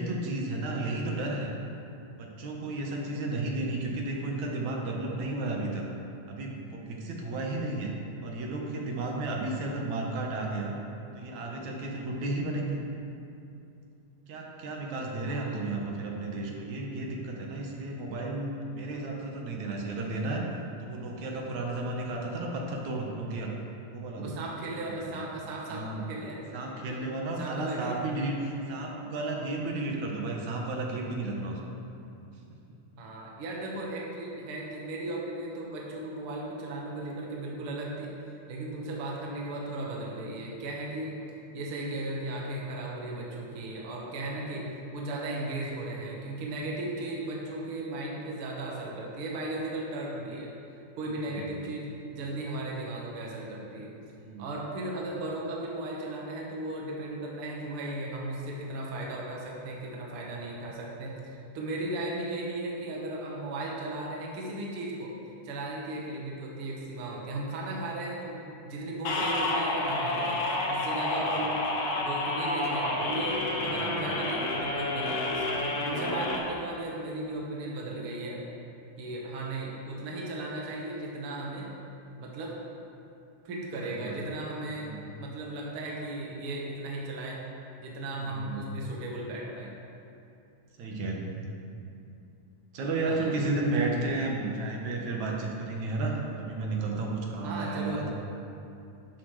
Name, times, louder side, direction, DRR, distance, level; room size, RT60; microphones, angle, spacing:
voice 1, 0.0-1.5 2.1-5.8 6.3-7.9 8.2-10.7 11.1-12.8 14.3-20.4 20.8-23.5 23.9-24.4 24.9-25.2 25.7-26.1 26.5-31.6 51.3-51.6 54.2-54.6 73.5-73.9 83.9-84.3 84.8-85.1 88.2-88.6 90.8-91.5 92.7-98.1, right 2 dB, 70° right, -1 dB, 2.5 m, -33 dB
voice 2, 15.3-15.6 24.1-26.4 26.9-27.0 27.4-28.0 33.0-41.1 41.5-44.7 44.9-50.5 51.0-53.9 54.4-65.1 65.4-71.6 72.0-78.4 79.0-81.7 82.2-82.5 83.4-84.9 85.1-87.4 87.8-89.7 93.1-93.3 97.4-98.1, right 2 dB, 55° right, -3 dB, 2.0 m, -36 dB
sound 1, 69.1-76.4, left 2 dB, 85° left, 2.9 m, -29 dB
11.5 x 11.0 x 3.3 m, 2.7 s
omnidirectional pair, 3.5 m